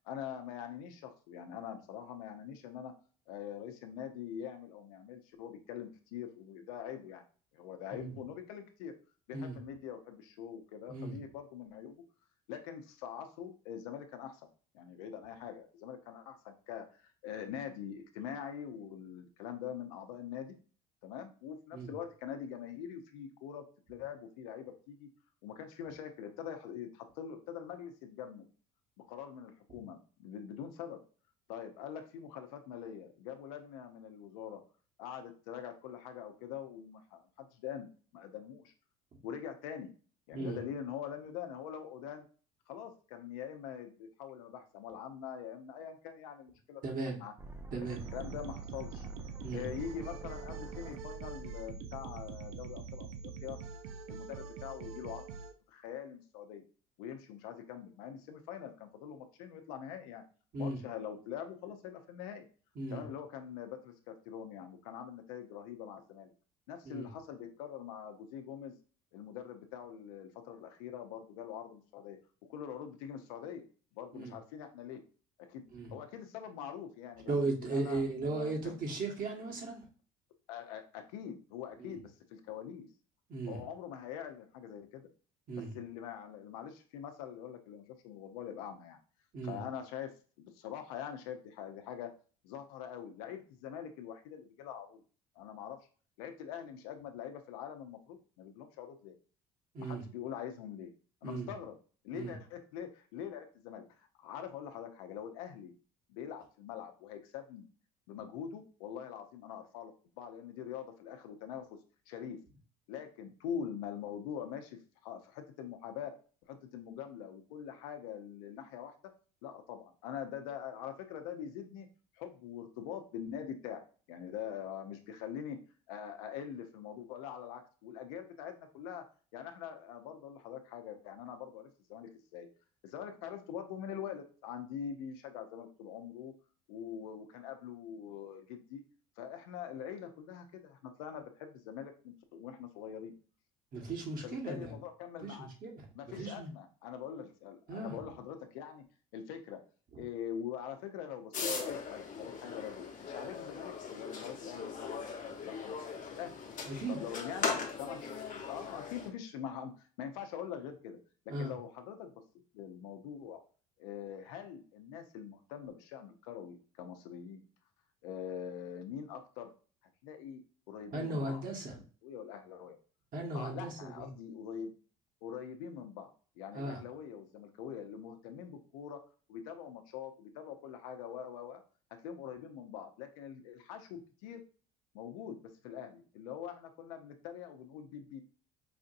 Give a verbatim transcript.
انا ما يعنينيش شخصه، يعني انا بصراحه ما يعنينيش ان انا رئيس النادي يعمل او ما يعملش. هو بيتكلم كتير وده عيبه، يعني هو ده عيبه انه بيتكلم كتير، بيحب الميديا ويحب الشو وكده، فدي برضه من عيوبه. لكن في عصره الزمالك كان احسن، يعني بعيد عن اي حاجه، الزمالك كان احسن كنادي اجتماعي والكلام ده من اعضاء النادي، تمام، وفي نفس الوقت كنادي جماهيري وفي كوره بتتلعب وفي لعيبه بتيجي وما كانش في مشاكل. ابتدى يتحط له، ابتدى المجلس يتجمد بقرار من الحكومه بدون سبب. طيب قال لك في مخالفات ماليه، جابوا لجنه من الوزاره قعدت راجعت كل حاجه او كده ومحدش دان، ما ادانوش ورجع تاني، يعني ده دليل ان هو لم يدان. هو لو ادان خلاص كان يا اما يتحول لمباحث اموال عامه يا اما ايا كان، يعني المشكله تمام تمام. الكلام ده ما حصلش. يجي مثلا قبل سيمي فاينل بتاع دوري ابطال افريقيا المدرب بتاعه يجي له عقد خيالي من السعوديه ويمشي ومش عايز يكمل، مع ان السيمي فاينل كان فاضل له ماتشين ويطلع نهائي، يعني ماتش لو تلعبوا خلاص هيبقى في النهائي، تمام، اللي هو كان باتريس كارتيرون، يعني وكان عامل نتائج رهيبه مع الزمالك. نفس اللي حصل بيتكرر مع جوزيه جوميز المدرب بتاعه الفتره الاخيره، برضه جاله عرض من السعوديه، وكل العروض بتيجي من السعوديه، برضه مش عارفين احنا ليه. اكيد مم. هو اكيد السبب معروف، يعني لو اللي هو ايه تركي الشيخ يعني مثلا، اكيد هو اكيد مم. بس في الكواليس مم. هو عمره ما هيعلن حاجه زي كده. بس اللي معلش في مثل يقول لك اللي ما شافش من الغربال يبقى اعمى، يعني مم. فانا شايف بصراحه، يعني شايف دي حاجه, دي حاجة ظاهره قوي. لعيبه الزمالك الوحيده اللي بيجي لها عروض، انا ما اعرفش لعيبه الاهلي مش اجمد لعيبه في العالم، المفروض ما بيجيلهمش عروض ليه؟ ما حدش بيقول عايزهم ليه؟ انا مستغرب ليه ليه ليه لعيبه الزمالك. عارف اقول لحضرتك حاجه، لو الاهلي بيلعب في الملعب وهيكسبني بمجهوده والله العظيم انا ارفع له القبعه، لان دي رياضه في الاخر وتنافس شريف. لكن طول ما الموضوع ماشي في حته المحاباه وحته المجامله وكل حاجه لناحيه واحده، لا طبعا انا ده ده على فكره ده بيزيدني حب وارتباط بالنادي بتاعي، يعني ده مش بيخليني اقل في الموضوع، لا على العكس. والاجيال بتاعتنا كلها، يعني احنا برضه اقول لحضرتك حاجه، يعني انا برضه عرفت الزمالك ازاي؟ الزمالك عرفته برضه من الوالد، عندي بيشجع الزمالك طول عمره وكان قبله جدي، فاحنا العيله كلها كده، احنا طلعنا بنحب الزمالك واحنا صغيرين. مفيش مشكله، الموضوع كمل مفيش مشكله، مفيش ازمه. انا بقول لك انا بقول لحضرتك يعني الفكره إيه. وعلى فكره لو بصيت مش عارف يعني اكيد مفيش، ما ينفعش اقول لك غير كده. لكن لو حضرتك بصيت للموضوع، هل الناس المهتمه بالشأن الكروي كمصريين مين اكتر؟ هتلاقي قريبين انا وهندسه والاهلاويه، انا وهندسه قصدي قريب قريبين من بعض، يعني آه. الاهلاويه والزملكاويه اللي مهتمين بالكوره وبيتابعوا ماتشات وبيتابعوا كل حاجه و و و هتلاقيهم قريبين من بعض. لكن الحشو الكتير موجود بس في الاهلي، اللي هو احنا كنا بنتريق وبنقول بيب بيب،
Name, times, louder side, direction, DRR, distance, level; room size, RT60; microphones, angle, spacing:
voice 1, 0.0-2.9 3.3-7.2 7.5-8.9 9.3-12.0 12.5-14.4 14.7-16.9 17.2-20.5 21.0-25.1 25.4-28.4 29.0-31.0 31.5-34.6 35.0-38.7 39.2-39.9 40.3-42.3 42.7-46.8 47.1-47.3 48.1-49.1 49.5-53.6 54.1-55.2 55.7-56.6 57.0-60.2 60.6-62.4 62.9-66.3 66.7-68.8 69.1-72.2 72.5-73.6 73.9-75.0 75.4-75.6 75.9-78.6 80.5-82.9 83.5-85.0 85.6-89.0 89.4-92.1 92.4-95.0 95.4-95.8 96.2-99.2 99.8-100.9 101.2-101.8 102.0-105.7 106.1-107.7 108.1-111.7 112.1-112.4 112.9-116.1 116.5-118.9 119.4-121.9 122.1-123.8 124.1-125.6 125.9-129.0 129.3-132.5 132.8-136.3 136.7-138.8 139.2-143.1 144.2-145.5 145.9-148.9 149.1-149.6 150.0-155.1 155.4-156.4 156.9-161.0 161.4-162.1 162.5-163.4 163.8-167.4 168.0-169.5 170.0-170.4 170.7-171.4 171.7-172.8 173.3-174.7 175.2-176.1 176.4-179.0 179.3-181.6 182.0-184.4 184.9-188.2, left 9 dB, 80° left, 6 dB, 0.6 m, -44 dB
voice 2, 10.9-11.2 21.7-21.9 40.3-40.6 46.8-47.2 47.7-48.0 49.4-49.7 60.5-60.8 62.8-63.0 66.8-67.1 74.1-74.3 75.7-75.9 77.3-79.8 81.8-82.0 83.3-83.6 85.5-85.7 89.3-89.6 99.7-100.0 101.2-101.5 102.1-102.4 143.7-144.7 145.2-146.5 147.7-148.0 149.9-150.0 156.7-157.0 161.3-161.5 170.9-171.7 173.1-174.1 176.5-176.8, right 3 dB, 50° right, 1 dB, 1.4 m, -37 dB
sound 1, 47.4-53.4, right 3 dB, 15° right, 0.4 m, -48 dB
sound 2, 47.8-55.5, right 6 dB, 80° right, 0.5 m, -45 dB
sound 3, 151.3-159.1, left 5 dB, 45° left, 0.9 m, -39 dB
4.9 x 2.6 x 2.5 m, 0.38 s
hypercardioid pair, 75°, 18 cm